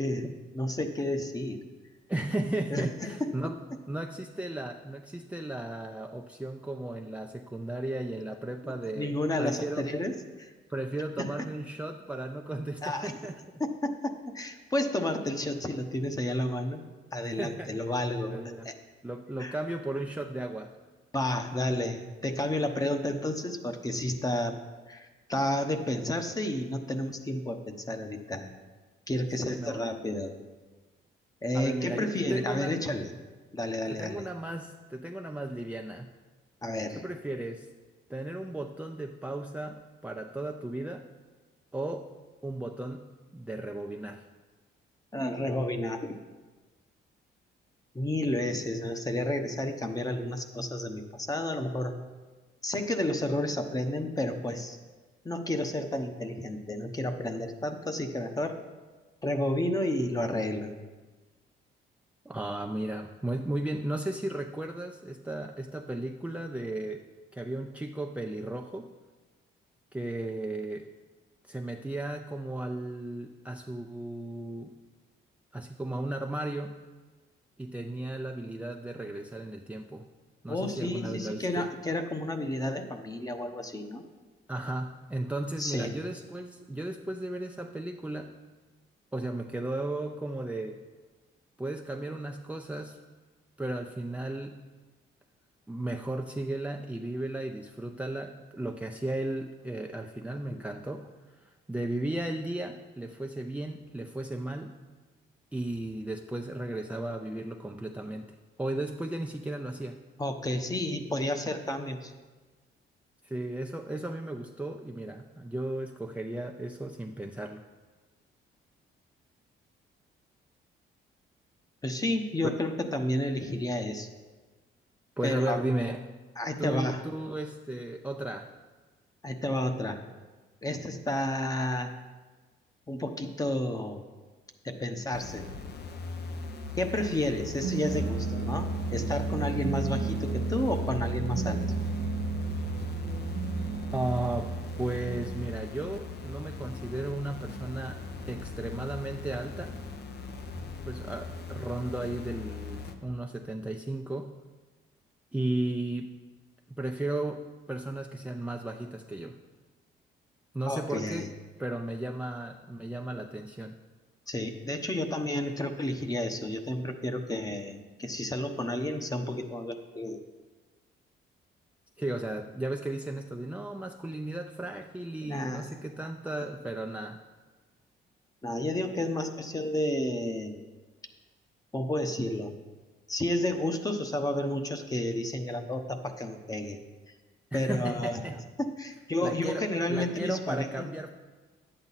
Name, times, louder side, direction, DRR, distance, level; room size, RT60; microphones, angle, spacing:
voice 1, 0.0-1.6 2.7-3.3 9.0-10.1 10.4-10.5 11.2-11.3 12.8-13.1 13.6-16.8 17.1-18.4 18.6-18.7 19.4-19.5 21.1-24.6 24.9-28.5 29.1-30.3 31.4-33.1 33.5-34.2 36.6-37.0 45.1-46.2 47.9-52.0 52.6-54.8 55.2-58.6 59.2-60.7 80.5-84.0 85.6-86.0 110.2-112.1 121.8-124.1 125.2-125.6 126.4-127.0 129.2-130.0 130.6-131.9 132.9-134.0 134.6-135.5 136.8-141.6 160.7-161.3 164.3-170.2 175.2-175.7 178.4-180.6 181.7-182.6 183.1-186.8 187.5-188.2 188.6-190.8, left 1 dB, 20° left, 6 dB, 1.0 m, -31 dB
voice 2, 2.1-3.6 3.9-9.1 9.4-9.8 10.7-13.5 17.4-17.7 18.3-18.7 19.0-20.7 29.4-29.8 31.5-32.8 33.9-36.1 36.9-37.7 38.1-41.1 41.7-42.1 42.4-44.2 62.3-67.0 67.3-68.9 69.9-70.9 71.4-74.8 75.5-76.8 77.6-80.1 80.4-81.7 84.5-88.4 89.1-90.8 91.6-93.0 93.6-94.6 95.7-101.1 101.4-104.8 105.5-110.0 113.2-117.6 122.4-122.5 125.2-126.0 126.6-128.5 143.9-149.8 150.8-154.4 155.3-156.2 156.8-159.4 160.5-161.3 161.6-163.8 172.0-177.2 187.5-188.4 189.2-191.1, right 1 dB, 5° right, 2 dB, 0.5 m, -35 dB
sound 1, 135.1-152.9, left 4 dB, 55° left, 0.9 m, -40 dB
sound 2, 137.4-146.2, right 4 dB, 75° right, 0.9 m, -33 dB
10.5 x 8.8 x 4.1 m, 1.3 s
cardioid pair, 90°, 20 cm